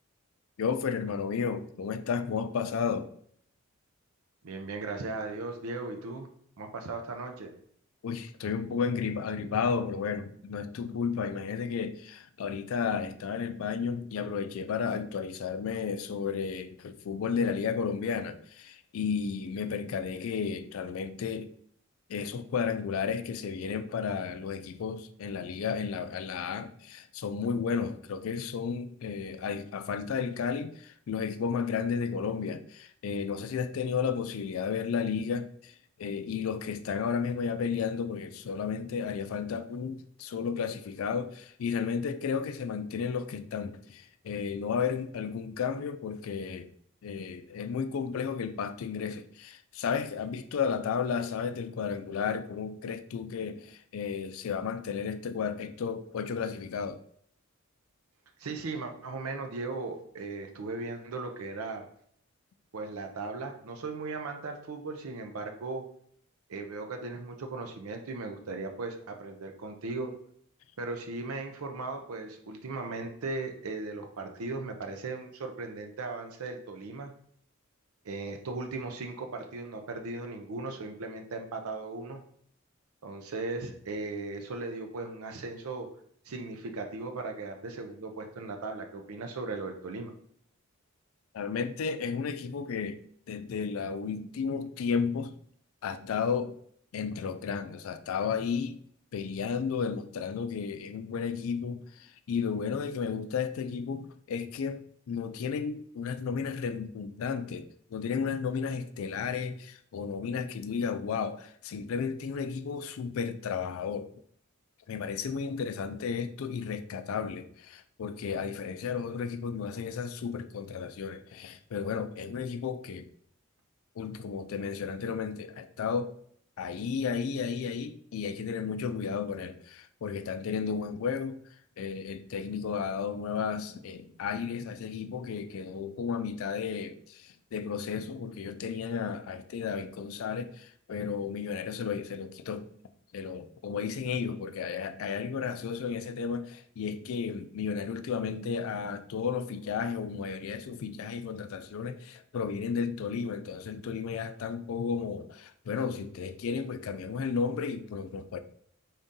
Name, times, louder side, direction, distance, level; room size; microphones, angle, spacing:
voice 1, 0.6-3.1 8.0-21.5 22.1-46.7 47.0-57.0 91.3-93.0 93.3-95.4 95.8-96.6 96.9-98.8 99.1-114.1 114.9-123.1 124.0-126.1 126.6-131.4 131.8-142.7 143.1-158.4, left 6 dB, 70° left, 0.3 m, -33 dB
voice 2, 4.4-6.3 6.6-7.5 58.4-61.9 62.7-65.8 66.5-70.1 70.8-77.1 78.0-82.2 83.0-85.9 86.3-90.1, right 3 dB, 85° right, 0.5 m, -37 dB
3.8 x 2.7 x 3.6 m
head